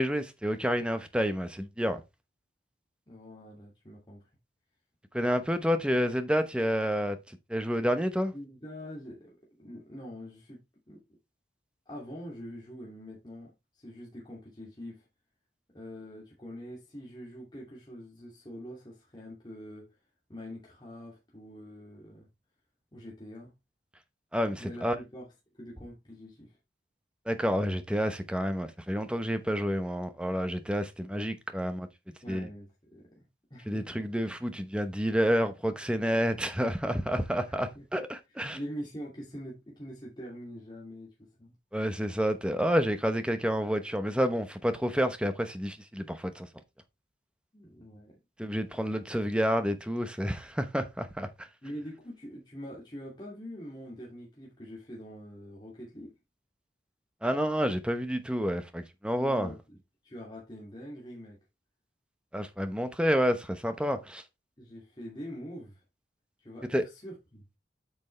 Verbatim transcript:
J'ai joué, c'était Ocarina of Time, c'est de dire. Non, là, tu m'as compris. Tu connais un peu, toi, tu, Zelda, tu as, tu as joué au dernier, toi? Là, j'ai- non, je suis. Avant, je jouais, mais maintenant, c'est juste des compétitifs. Euh, tu connais, si je joue quelque chose de solo, ça serait un peu Minecraft ou, euh, ou G T A. Ah, mais c'est Mais la pas. plupart, c'est que des compétitifs. D'accord, ouais, G T A, c'est quand même. Ça fait longtemps que j'y ai pas joué, moi. Alors là, G T A, c'était magique quand même, hein. Tu fais, tes- Ouais, c'est. tu fais des trucs de fou, tu deviens dealer, proxénète. Les missions qui, se ne, qui ne se terminent jamais, tout ça. Ouais, c'est ça. t'es- Ah, j'ai écrasé quelqu'un en voiture. Mais ça, bon, faut pas trop faire parce qu'après, c'est difficile parfois de s'en sortir. Ouais. T'es obligé de prendre l'autre sauvegarde et tout. c'est- Mais du coup, tu, tu m'as, tu as pas vu mon dernier clip que j'ai fait dans euh, Rocket League? Ah non, non, j'ai pas vu du tout. Ouais, faudrait que tu me l'envoies. Non, tu as raté une dinguerie, mec. Ah, faudrait me montrer, ouais, ce serait sympa. J'ai fait des moves, tu vas Et être t'as surpris.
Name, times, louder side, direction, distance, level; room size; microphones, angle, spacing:
voice 1, 0.0-2.0 5.1-7.2 7.5-8.3 24.3-25.0 27.3-31.9 32.3-32.5 33.7-38.6 41.7-46.5 48.4-51.5 57.2-59.5 62.3-64.2 66.7-66.8, equal, 5° right, 0.9 m, -29 dB
voice 2, 3.1-4.2 8.3-11.0 11.9-15.1 15.7-19.9 20.3-22.3 22.9-23.5 24.6-25.3 25.5-26.6 32.2-33.1 33.5-34.0 37.5-37.8 38.5-41.5 47.5-48.2 51.6-56.1 59.2-59.8 60.0-61.4 64.6-65.8 66.4-67.4, equal, 25° left, 2.5 m, -44 dB
8.7 x 6.2 x 3.3 m
head